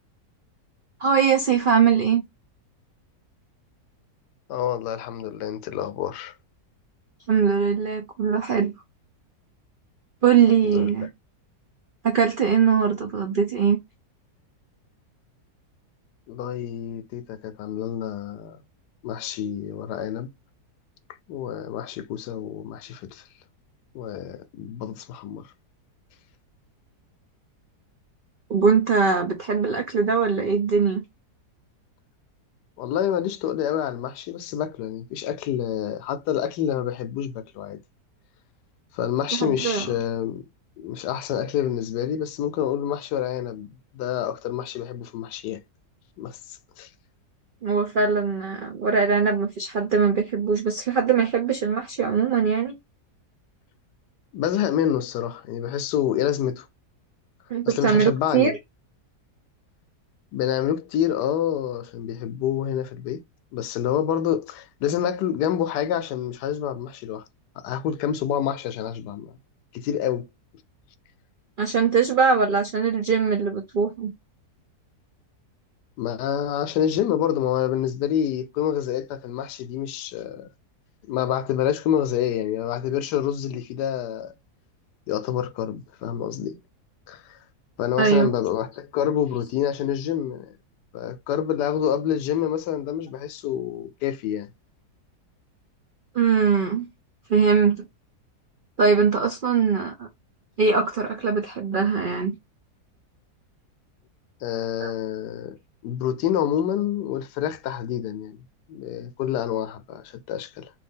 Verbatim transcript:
هاي يا سيف، عامل ايه؟ اه والله الحمد لله. انت إيه الاخبار؟ الحمد لله، كله حلو. الحمد قولي، لله. اكلت ايه النهارده؟ اتغديت ايه؟ والله تيتا كانت عامله لنا محشي ورق عنب ومحشي كوسه ومحشي فلفل وبطاطس محمر. وانت بتحب الاكل ده ولا ايه الدنيا؟ والله ماليش تقول قوي على المحشي بس باكله، يعني مفيش اكل، حتى الاكل اللي ما بحبوش باكله عادي. فالمحشي بحب. مش مش احسن اكل بالنسبه لي، بس ممكن اقول محشي ورق عنب ده اكتر محشي بحبه في المحشيات بس. هو فعلا ورق العنب مفيش حد ما بيحبوش، بس في حد ما يحبش المحشي عموما يعني. بزهق منه الصراحه، يعني بحسه ايه لازمته؟ انتوا اصل مش بتعملوه هيشبعني. كتير؟ بنعمله كتير اه عشان بيحبوه هنا في البيت، بس اللي هو برضه لازم اكل جنبه حاجة عشان مش هشبع بمحشي لوحده. هاكل كام صباع محشي عشان اشبع معاه؟ كتير قوي. عشان تشبع ولا عشان الجيم اللي بتروحه؟ ما عشان الجيم برضه، ما هو بالنسبة لي القيمة الغذائية بتاعت المحشي دي مش، ما بعتبرهاش قيمة غذائية، يعني ما بعتبرش الرز اللي فيه ده يعتبر كارب، فاهم قصدي؟ فأنا مثلا ايوه. ببقى محتاج كارب وبروتين عشان الجيم، فالكارب اللي هاخده قبل الجيم مثلا ده مش بحسه كافي يعني. امم فهمت. طيب انت اصلا ايه اكتر اكلة بتحبها يعني؟ آه، البروتين عموما والفراخ تحديدا يعني بكل انواعها بقى شتى اشكالها.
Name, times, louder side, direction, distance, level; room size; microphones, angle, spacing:
voice 1, 1.0-2.2 7.3-8.8 10.2-11.1 12.0-13.8 28.5-31.0 39.3-39.9 47.6-52.7 57.5-58.5 71.6-74.1 88.0-88.3 96.1-96.9 97.3-97.8 98.8-100.1 100.6-102.4 104.8-104.9, right 6 dB, 80° right, 0.4 m, -21 dB
voice 2, 4.5-6.3 10.7-10.9 16.3-18.6 19.0-20.3 21.3-23.2 23.9-25.4 32.8-37.8 38.9-40.5 40.8-43.7 43.9-45.6 46.2-46.4 46.8-46.9 54.3-56.7 57.7-58.5 60.3-63.2 63.5-67.2 67.6-69.4 69.7-70.3 76.0-80.5 81.1-84.3 85.1-86.6 87.1-87.4 87.8-90.5 90.9-94.5 104.4-105.6 105.8-108.4 108.7-110.7, left 10 dB, 85° left, 1.2 m, -27 dB
3.3 x 2.5 x 3.5 m
omnidirectional pair, 1.8 m